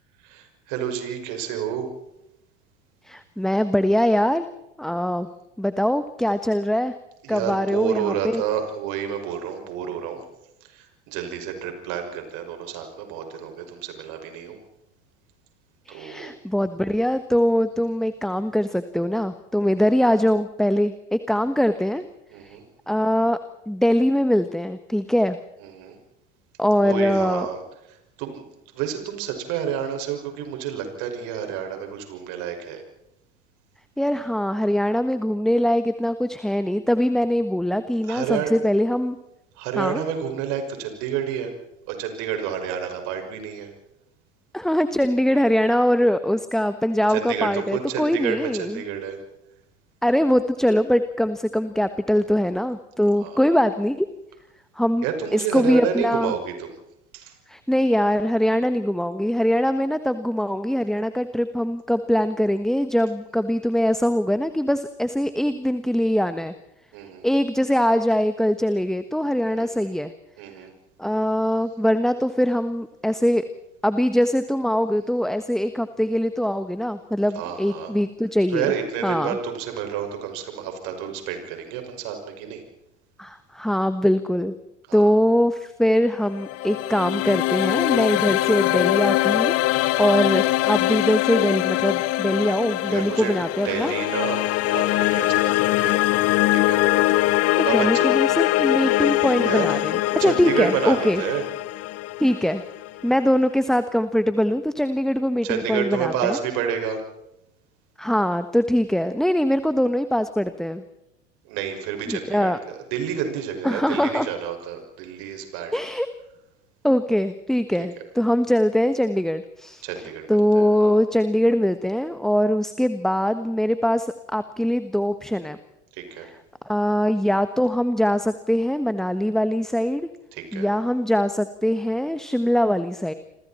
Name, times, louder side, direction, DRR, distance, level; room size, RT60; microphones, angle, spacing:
voice 1, 0.2-1.9 7.2-10.2 10.6-14.6 15.9-16.3 19.7-19.8 22.3-22.6 25.6-26.0 26.8-27.6 28.2-28.4 28.7-32.8 38.1-38.5 39.6-41.5 41.9-43.7 47.1-49.2 53.2-53.4 55.0-56.7 57.1-57.4 66.9-67.3 69.5-70.0 70.4-70.7 77.3-78.0 78.5-82.6 84.9-85.0 88.1-88.3 89.9-90.0 92.9-93.3 93.6-96.0 96.5-96.8 97.1-98.0 99.4-99.7 100.2-101.4 105.4-107.0 111.4-115.7 117.8-117.9 119.8-120.9 125.9-126.3 130.3-130.7, right 8 dB, 60° right, 5 dB, 5.9 m, -29 dB
voice 2, 3.0-4.5 4.8-5.3 5.6-6.9 7.3-8.4 15.9-22.0 22.4-22.6 22.9-23.4 23.7-25.4 26.6-27.5 34.0-39.2 39.8-40.0 44.5-48.8 50.0-54.1 54.7-55.0 55.3-56.3 57.5-66.5 67.2-70.1 71.0-73.4 73.8-78.7 79.0-79.4 83.2-84.5 84.9-89.5 90.0-93.9 97.6-101.2 102.2-102.6 103.0-106.4 108.0-110.8 112.1-112.6 113.6-114.3 115.7-116.1 116.8-119.8 120.3-125.6 126.2-126.3 126.6-130.1 130.5-133.1, equal, ahead, 10 dB, 1.3 m, -22 dB
sound 1, 86.2-103.3, left 18 dB, 45° left, 0.9 m, -22 dB
28.0 x 27.0 x 4.4 m, 0.87 s
hypercardioid pair, 80°, 34 cm